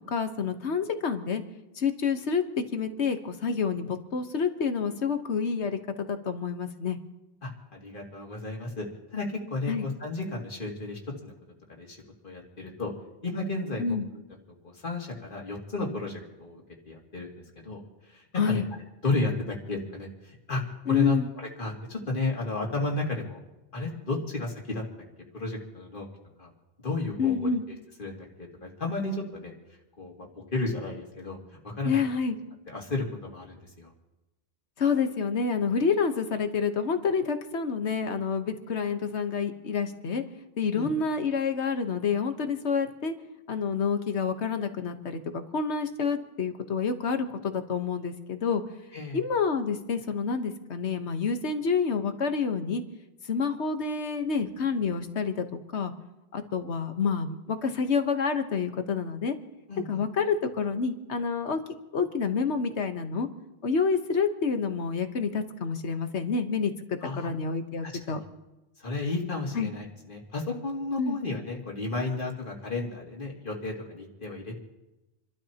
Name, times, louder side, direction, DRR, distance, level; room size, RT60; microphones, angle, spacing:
voice 1, 0.1-1.4 1.7-5.8 6.1-7.0 9.7-9.9 13.8-14.1 18.4-18.7 20.9-21.3 27.2-27.6 31.8-32.4 34.8-40.2 40.6-43.1 43.5-48.6 49.1-52.8 53.3-55.4 55.7-55.9 56.3-59.4 59.9-61.6 61.9-63.3 63.6-68.2 69.5-69.7 71.0-71.2, left 5 dB, 85° left, 7 dB, 1.4 m, -28 dB
voice 2, 7.4-8.9 9.1-11.3 11.7-12.0 12.2-12.9 13.2-14.0 14.6-18.6 19.0-20.6 20.9-23.4 23.7-24.8 25.3-26.1 26.4-26.5 26.8-27.5 28.0-29.5 30.0-31.4 31.6-32.0 32.7-33.9 40.7-40.9 48.9-49.2 59.7-60.0 67.0-67.3 67.8-68.2 68.8-74.6, left 2 dB, 50° left, -1 dB, 2.7 m, -33 dB
29.0 x 12.5 x 2.9 m, 1.0 s
omnidirectional pair, 1.1 m